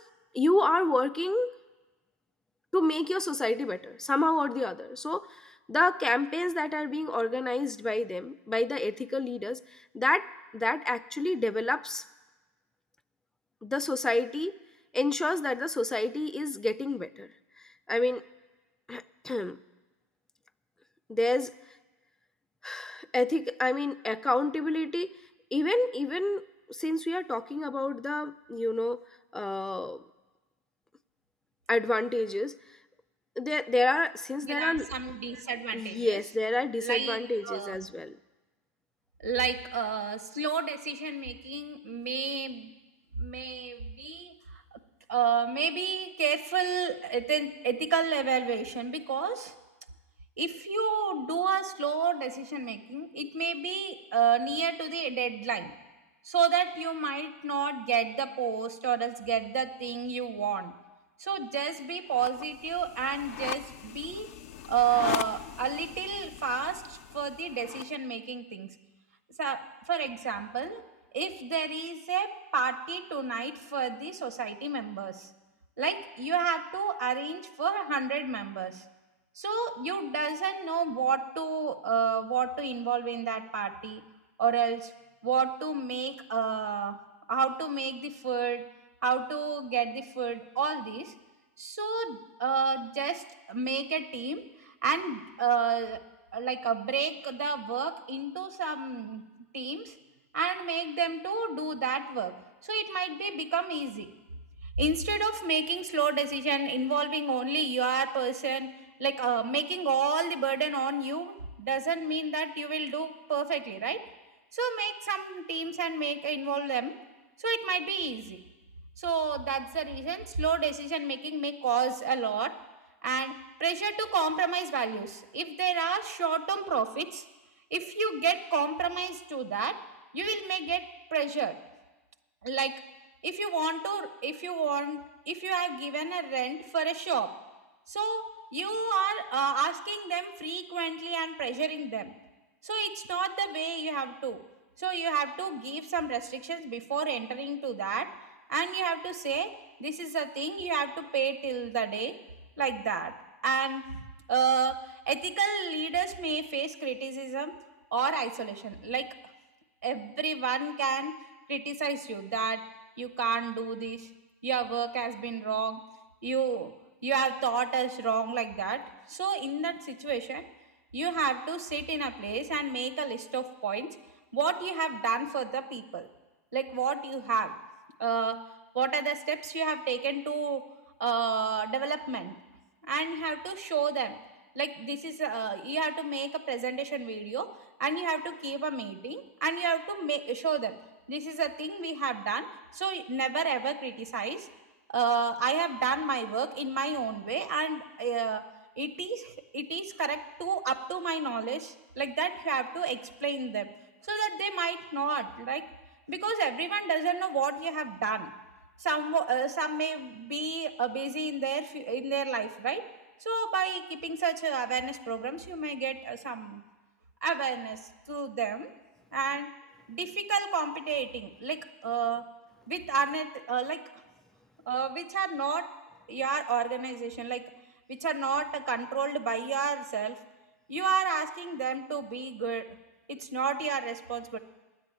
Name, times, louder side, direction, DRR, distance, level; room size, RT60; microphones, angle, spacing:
voice 1, 0.3-1.5 2.7-10.3 10.5-12.0 13.6-14.5 14.9-17.3 17.9-18.2 18.9-19.6 21.1-21.5 22.6-25.1 25.5-26.4 26.7-29.0 29.3-30.0 31.7-32.6 33.4-34.9 35.7-38.2, left 2 dB, 5° left, 13 dB, 0.4 m, -29 dB
voice 2, 34.4-36.2 36.8-37.8 39.2-42.7 43.2-44.3 44.7-44.8 45.1-49.5 50.4-55.7 56.2-60.7 61.2-64.3 64.7-68.7 69.4-69.6 69.9-70.8 71.1-75.3 75.8-78.8 79.4-84.0 84.4-84.9 85.2-87.0 87.3-88.6 89.0-91.1 91.6-93.2 93.5-96.0 96.3-99.2 99.5-99.9 100.3-102.3 102.6-104.1 104.8-108.7 109.0-114.0 114.5-116.9 117.4-118.4 119.0-122.5 123.0-123.3 123.6-127.2 127.7-129.8 130.1-130.9 131.1-131.6 132.4-132.7 133.2-135.0 135.3-137.3 137.9-138.2 138.5-142.1 142.6-144.4 144.8-148.1 148.5-149.5 149.8-152.1 152.6-153.1 153.4-157.5 157.9-159.1 159.8-161.1 161.5-162.6 163.0-164.1 164.4-165.8 166.2-166.7 167.0-168.8 169.1-170.4 170.9-173.9 174.3-176.1 176.5-177.6 178.0-178.4 178.7-180.6 181.0-182.3 182.8-184.1 184.5-187.5 187.8-190.7 191.1-192.5 192.7-194.5 194.9-198.4 198.8-203.7 204.1-205.6 206.1-208.3 208.8-212.8 213.2-216.6 217.2-217.8 218.1-218.7 219.1-219.5 219.9-222.2 222.7-223.8 224.7-225.7 226.1-227.4 227.9-230.2 230.7-232.7 233.1-234.4, right 5 dB, 90° right, 12 dB, 0.9 m, -30 dB
sound 1, 62.1-67.9, left 11 dB, 70° left, 0.5 m, -39 dB
10.0 x 7.8 x 9.2 m, 1.2 s
hypercardioid pair, 105°, 8 cm